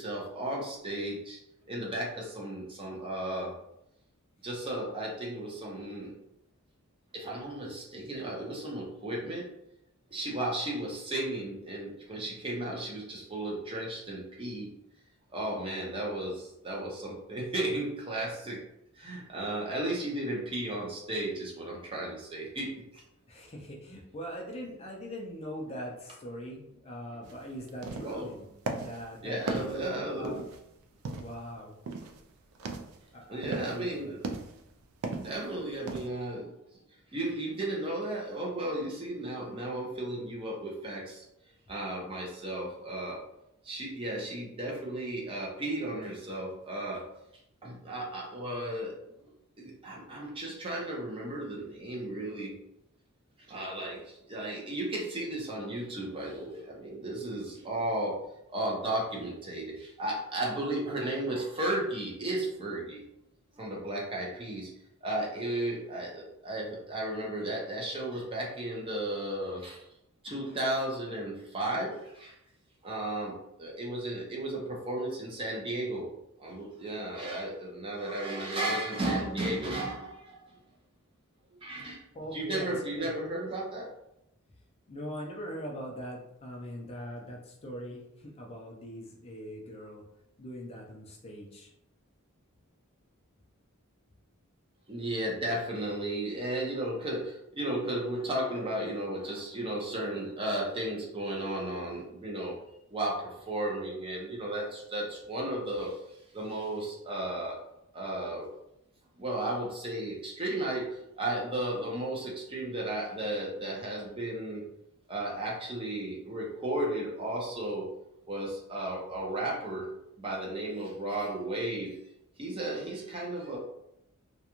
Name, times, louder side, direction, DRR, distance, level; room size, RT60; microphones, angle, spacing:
voice 1, 0.0-1.4 1.7-3.5 4.4-6.2 7.1-9.5 10.1-14.7 15.3-18.6 19.0-23.0 28.0-28.3 29.2-30.4 33.3-34.3 35.1-36.5 37.1-41.2 41.7-43.2 43.6-47.1 47.6-49.1 49.6-52.5 53.5-58.2 58.5-63.0 63.6-64.7 65.0-69.8 70.2-72.3 72.8-76.1 76.4-80.4 81.6-82.0 82.3-83.9 94.9-102.6 102.9-106.0 106.3-107.6 107.9-108.5 109.2-114.6 115.1-117.9 118.3-119.9 120.2-122.0 122.4-123.6, right 1 dB, 25° right, -3 dB, 0.6 m, -34 dB
voice 2, 23.3-30.5 31.2-31.8 33.1-34.2 82.1-83.1 84.9-90.0 90.4-91.7, equal, 30° left, -1 dB, 0.4 m, -41 dB
sound 1, 27.2-27.4 27.7-28.3 28.7-29.1 29.5-30.6 31.0-31.4 31.9-32.2 32.5-33.0 33.4-33.8 34.2-34.7 35.0-35.4 35.9-36.1, right 3 dB, 75° right, 0.3 m, -37 dB
2.4 x 2.2 x 2.9 m, 0.83 s
head